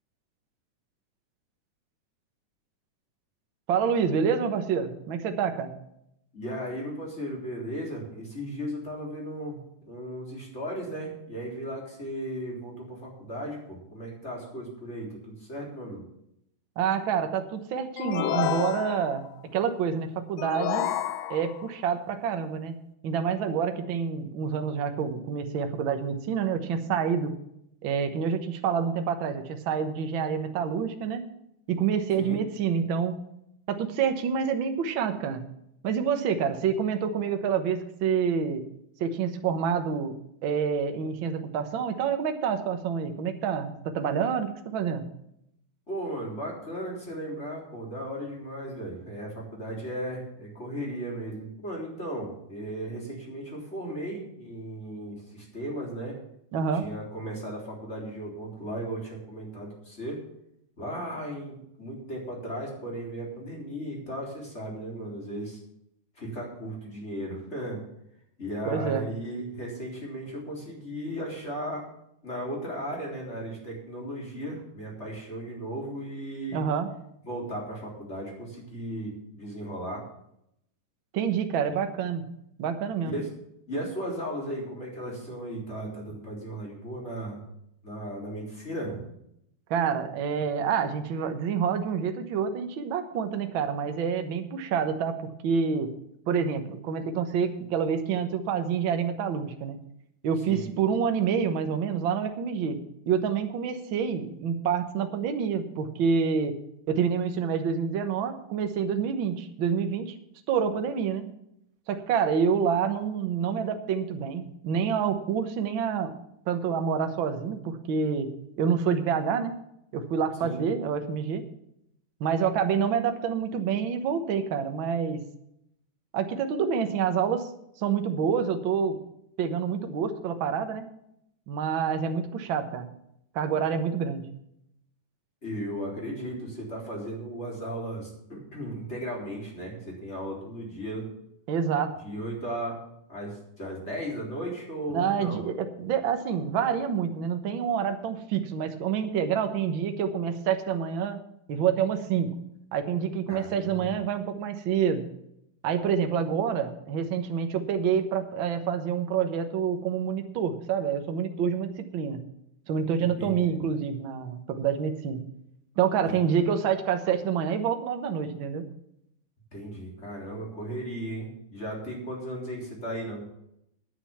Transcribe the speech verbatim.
Fala, Luiz, beleza, meu parceiro? Como é que você tá, cara? E aí, meu parceiro, beleza? Esses dias eu tava vendo uns stories, né? E aí vi lá que você voltou pra faculdade, pô. Como é que tá as coisas por aí? Tá tudo certo, meu amigo? Ah, cara, tá tudo certinho. Embora é aquela coisa, né? Faculdade é puxado pra caramba, né? Ainda mais agora que tem uns anos já que eu comecei a faculdade de medicina, né? Eu tinha saído, é, que nem eu já tinha te falado um tempo atrás, eu tinha saído de engenharia metalúrgica, né? E comecei a de Sim. medicina. Então, tá tudo certinho, mas é bem puxado, cara. Mas e você, cara? Você comentou comigo aquela vez que você, você tinha se formado, é, em ciência da computação e tal. E como é que tá a situação aí? Como é que tá? Você tá trabalhando? O que que você tá fazendo? Pô, mano, bacana de você lembrar, pô, da hora demais, velho. É, a faculdade é, é correria mesmo. Mano, então, é, recentemente eu formei em sistemas, né? Tinha Aham. começado a faculdade de odonto lá, igual eu tinha comentado com você. Lá em muito tempo atrás, porém veio a pandemia e tal, você sabe, né, mano? Às vezes fica curto o dinheiro. E Pois é. aí, recentemente eu consegui achar na outra área, né, na área de tecnologia, minha paixão de novo e Aham. voltar para a faculdade, conseguir desenrolar. Entendi, cara. É bacana. Bacana E mesmo. as, e as suas aulas aí, como é que elas são aí? Tá, tá dando para desenrolar de boa na, na, na medicina? Cara, é... ah, a gente desenrola de um jeito ou de outro, a gente dá conta, né, cara? Mas é bem puxado, tá? Porque, por exemplo, comentei com você aquela vez que antes eu fazia engenharia metalúrgica, né? Eu fiz Sim. por um ano e meio, mais ou menos, lá na U F M G. E eu também comecei em partes na pandemia, porque eu terminei meu ensino médio em dois mil e dezenove, comecei em dois mil e vinte. dois mil e vinte estourou a pandemia, né? Só que, cara, eu lá não, não me adaptei muito bem, nem ao curso e nem a, tanto a morar sozinho, porque eu não sou de B H, né? Eu fui lá Sim. fazer a U F M G, mas eu acabei não me adaptando muito bem e voltei, cara. Mas aqui tá tudo bem, assim, as aulas são muito boas, eu tô pegando muito gosto pela parada, né? Mas é muito puxado, cara. A carga horária é muito grande. Eu acredito, você está fazendo as aulas integralmente, né? Você tem aula todo dia, Exato. de oito a- às, às dez da noite ou Na, de- não? é- de- assim, varia muito, né? Não tem um horário tão fixo, mas como é integral, tem dia que eu começo às sete da manhã e vou até umas cinco. Aí tem dia que começa às sete da manhã e vai um pouco mais cedo. Aí, por exemplo, agora, recentemente eu peguei para fazer um projeto como monitor, sabe? Eu sou monitor de uma disciplina. Sou monitor de anatomia, Entendi, inclusive, na faculdade de medicina. Então, cara, tem dia que eu entendi, saio de casa às sete da manhã e volto nove da noite, entendeu? entendi. Caramba, correria, hein? Já tem quantos anos aí que você tá aí, não?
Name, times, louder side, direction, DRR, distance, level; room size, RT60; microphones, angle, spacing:
voice 1, 3.7-5.7 16.8-20.9 21.3-22.8 23.0-27.3 27.8-31.3 31.7-33.2 33.7-35.4 35.8-38.6 39.0-40.1 40.4-45.1 56.5-56.9 68.7-69.1 76.5-76.9 81.1-82.2 82.6-83.1 89.7-95.9 96.3-99.8 100.2-102.8 103.1-106.5 106.9-110.2 110.5-111.3 111.9-116.1 116.5-119.5 119.9-121.5 122.2-125.2 126.1-127.5 127.8-129.0 129.4-130.9 131.5-132.9 133.3-134.3 141.5-141.9 144.9-151.2 151.5-152.3 152.7-155.0 155.6-162.2 162.7-165.2 165.8-168.7, right 7 dB, 60° right, 6 dB, 1.4 m, -27 dB
voice 2, 6.3-16.0 32.2-32.4 45.9-56.2 56.7-60.2 60.8-65.6 66.2-67.8 68.4-71.8 72.2-76.7 77.3-80.0 83.0-83.3 83.7-87.4 87.8-89.0 100.4-100.7 120.4-120.6 135.4-141.1 142.0-142.8 143.1-145.4 153.3-154.0 163.2-163.6 166.0-166.2 169.5-173.2, right 1 dB, 20° left, -2 dB, 3.8 m, -36 dB
sound 1, 18.0-19.3 20.4-21.7, left 11 dB, 75° left, 1.6 m, -30 dB
9.6 x 9.3 x 7.2 m, 0.76 s
omnidirectional pair, 3.7 m